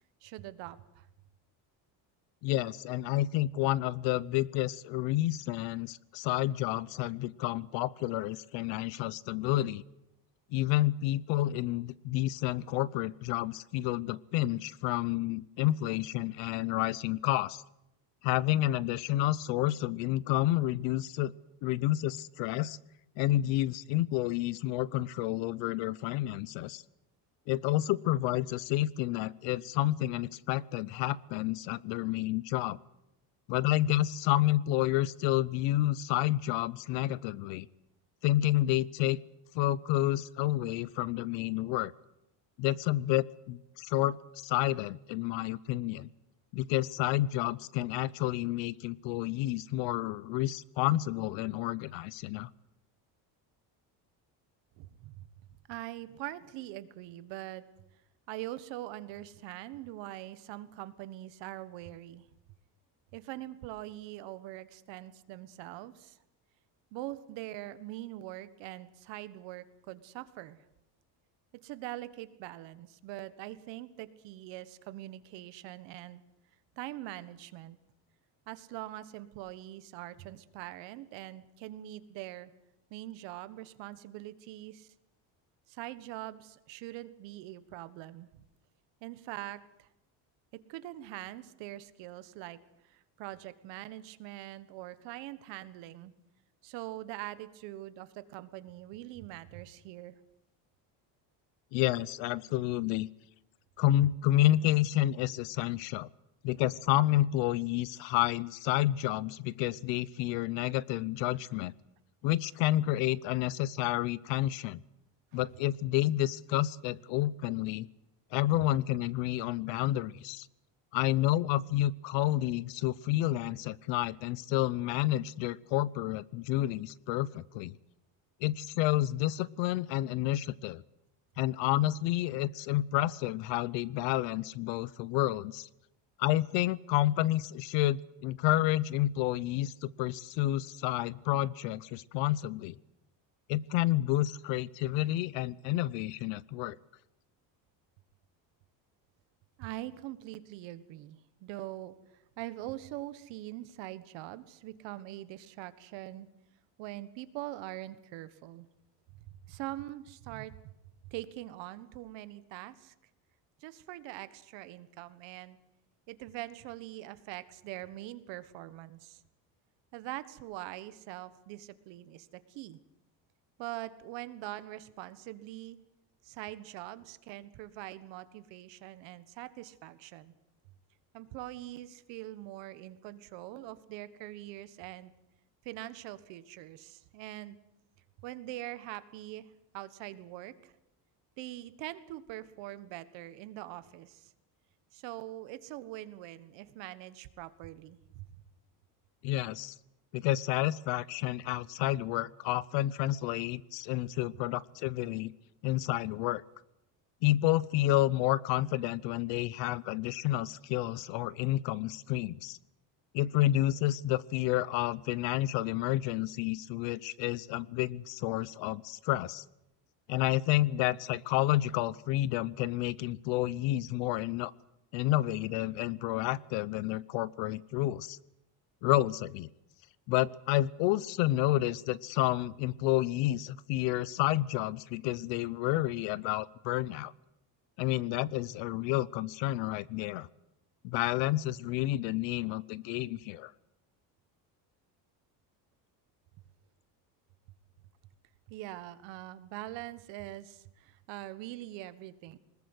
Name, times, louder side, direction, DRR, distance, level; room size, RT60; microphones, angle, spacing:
voice 1, 0.2-1.1 54.8-55.3 55.7-57.6 58.3-62.3 63.1-66.2 66.9-70.6 71.6-76.2 76.8-77.8 78.5-82.5 82.9-84.9 85.7-88.4 89.0-89.9 90.7-92.6 92.9-96.1 96.6-100.1 149.6-151.9 152.4-156.3 156.8-158.7 159.5-160.6 161.1-162.9 163.6-165.6 166.1-169.2 169.9-172.8 173.6-175.8 176.2-180.3 181.1-185.1 185.6-187.6 188.2-190.7 191.4-194.3 194.9-198.3 248.5-252.4, right 16 dB, 80° right, 14 dB, 1.6 m, -43 dB
voice 2, 2.4-9.8 10.5-17.6 18.2-21.3 21.6-22.8 23.2-26.8 27.5-32.8 33.5-37.7 38.2-39.2 39.5-41.9 42.6-46.1 46.5-52.5 101.7-103.1 103.8-106.1 106.4-111.7 112.2-114.8 115.3-117.9 118.3-120.5 120.9-127.8 128.4-130.8 131.4-135.7 136.2-142.7 143.5-146.8 199.2-199.7 200.1-205.3 205.6-206.4 207.2-212.6 213.1-219.4 220.1-224.5 224.9-228.2 228.8-229.5 230.1-237.1 237.8-240.3 240.8-243.5, left 15 dB, 85° left, 21 dB, 0.9 m, -30 dB
20.5 x 20.5 x 8.1 m, 0.87 s
cardioid pair, 145°, 43 cm